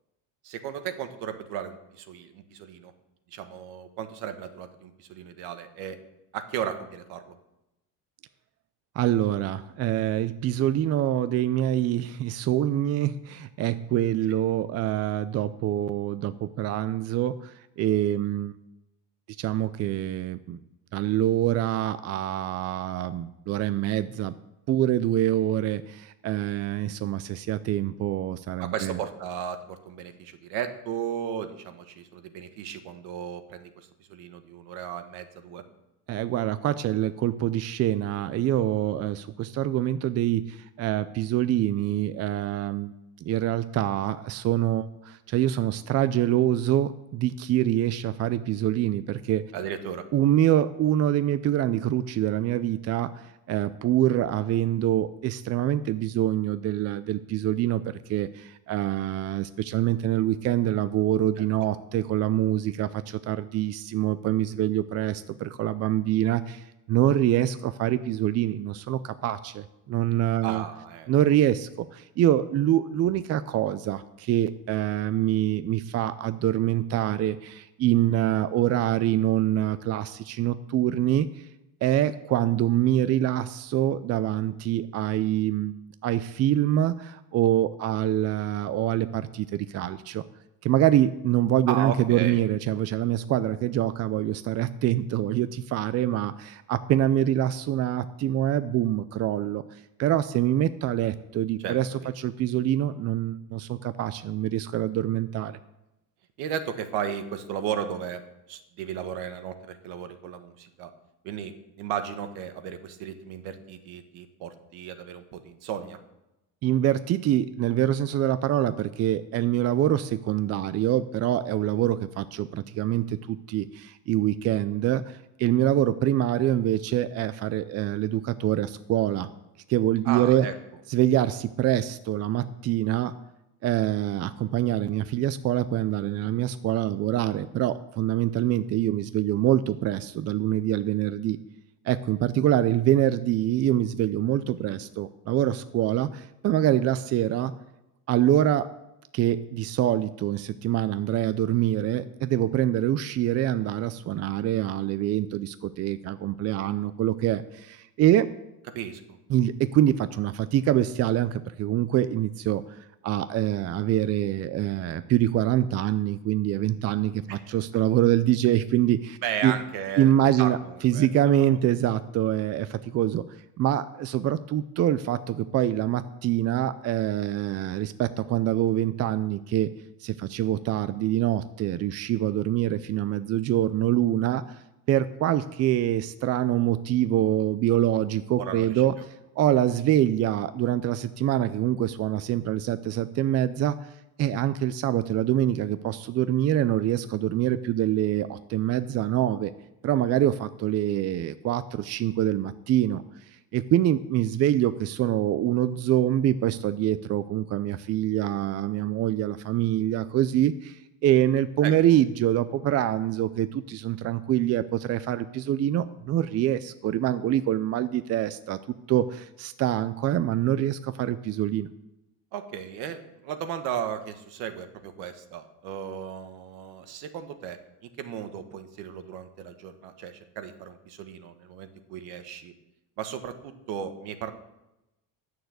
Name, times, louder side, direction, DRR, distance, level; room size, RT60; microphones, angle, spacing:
voice 1, 0.4-2.9 3.3-6.0 6.3-7.3 28.6-35.6 49.5-50.1 61.4-61.5 70.4-71.1 91.7-92.4 101.6-101.8 102.0-102.1 106.4-108.2 108.5-110.9 111.2-116.0 130.0-130.5 144.6-144.8 158.7-159.2 167.3-167.6 169.2-171.1 171.5-171.6 188.4-188.9 211.6-211.7 222.3-232.5 233.0-234.3, right 9 dB, 75° right, 9 dB, 1.3 m, -35 dB
voice 2, 9.0-17.5 17.8-18.6 19.4-20.6 20.9-24.3 24.7-29.0 36.1-42.9 43.2-49.4 50.1-53.1 53.5-57.8 58.1-70.6 71.1-81.3 81.8-85.7 86.0-90.2 90.6-99.6 100.0-101.9 102.2-105.6 116.6-129.3 129.7-130.4 130.9-133.1 133.6-141.4 141.9-147.5 148.1-148.7 149.1-158.3 159.3-162.6 163.0-169.5 170.0-170.6 170.8-173.2 173.6-179.7 180.0-184.6 184.9-188.9 189.4-193.8 194.2-199.5 199.8-203.0 203.5-218.6 218.9-221.7, right 12 dB, 40° right, 13 dB, 0.5 m, -25 dB
9.3 x 6.6 x 7.9 m, 0.93 s
cardioid pair, 115°, 39 cm